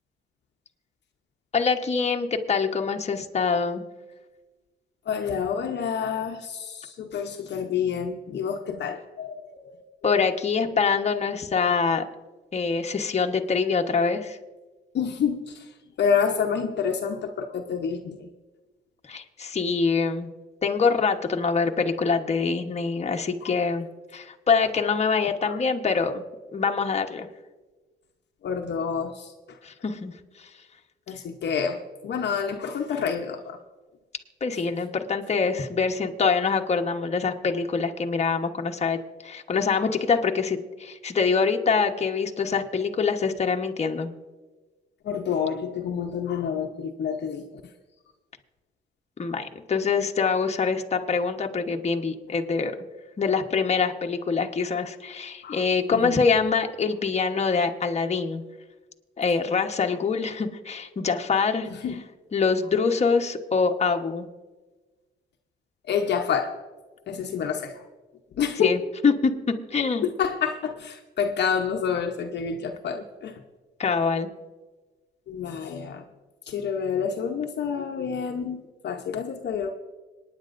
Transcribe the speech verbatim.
Hola Kim, ¿qué tal? ¿Cómo has estado? Hola, hola, súper, súper bien. ¿Y vos qué tal? Por aquí esperando nuestra eh, sesión de trivia otra vez. Pero va a ser más interesante porque es de Disney. Sí, tengo rato de no ver películas de Disney, así que puede que no me vaya tan bien, pero vamos a darle. Por dos. Así que, bueno, lo importante es reírnos, ¿va? Pues sí, lo importante es ver si todavía nos acordamos de esas películas que mirábamos cuando, estaba- cuando estábamos chiquitas, porque si, si te digo ahorita que he visto esas películas, te estaré mintiendo. Por dos, yo tengo un montón de nuevas películas de Disney. Vale, entonces te va a gustar esta pregunta porque es bien vi- es de, de las primeras películas quizás. Eh, ¿cómo se Ujú. llama el villano de Aladdin? Eh, ¿Ras al Ghul, Jafar, los Drusos o Abu? Es Jafar. Ese sí me lo sé. Sí, Pecado no saberse quién es Jafar. cabal. Vaya, quiero ver, la segunda está bien fácil, esa está bien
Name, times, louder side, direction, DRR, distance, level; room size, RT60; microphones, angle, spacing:
voice 1, 1.5-3.9 10.0-12.0 12.5-14.4 19.1-20.3 20.6-23.9 24.1-26.2 26.5-27.3 29.6-30.1 30.4-30.5 34.4-44.1 49.2-52.7 53.2-58.4 59.2-61.7 62.3-64.3 68.6-70.1 73.8-74.3, left 5 dB, 35° left, 4 dB, 1.1 m, -25 dB
voice 2, 5.1-9.7 14.9-15.7 16.0-18.3 25.4-25.6 28.4-29.3 31.1-33.6 45.0-47.6 55.4-55.6 55.9-56.1 61.7-62.0 65.9-66.6 67.1-67.8 68.4-68.8 70.0-73.4 75.3-76.0 76.5-79.7, left 7 dB, 60° left, 4 dB, 0.9 m, -28 dB
26.0 x 9.7 x 2.6 m, 1.3 s
cardioid pair, 90°, 20 cm